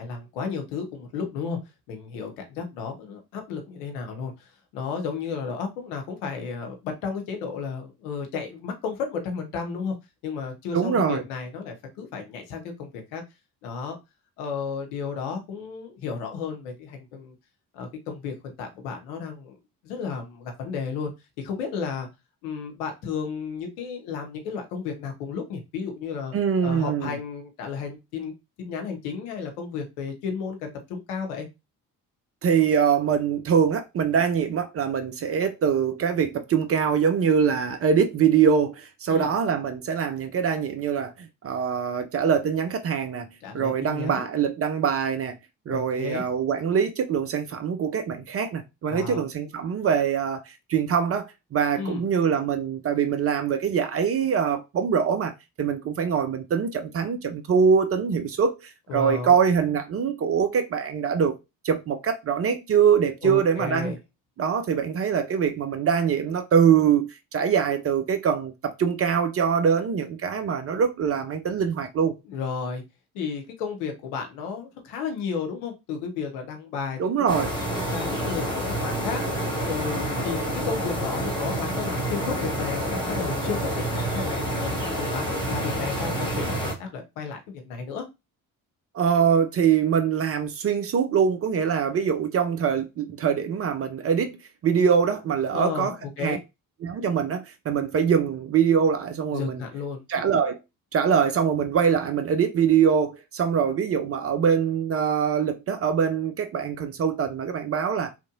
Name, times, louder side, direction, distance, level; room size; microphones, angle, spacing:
voice 1, 0.0-1.6 1.9-9.9 10.2-13.2 13.6-14.0 14.4-17.3 17.7-19.6 19.8-21.1 21.4-22.1 22.4-26.3 26.6-28.3 28.6-31.5 39.1-39.3 43.4-44.2 45.7-46.2 48.9-49.3 51.8-52.0 58.9-59.3 63.2-64.0 72.2-72.8 73.1-77.0 77.9-79.2 79.6-88.0 95.5-96.4 99.3-100.0, left 5 dB, 70° left, 0.8 m, -33 dB
voice 2, 10.7-11.2 26.3-27.2 32.4-43.3 43.5-45.4 45.7-61.3 61.6-63.9 64.4-72.1 77.0-77.5 88.9-94.4 94.6-96.4 96.8-99.6 100.1-100.6 100.9-108.1, right 7 dB, 30° right, 0.4 m, -23 dB
sound 1, 77.3-86.7, right 1 dB, 10° left, 1.3 m, -28 dB
2.9 x 2.5 x 2.4 m
figure-of-eight pair, 45°, 47 cm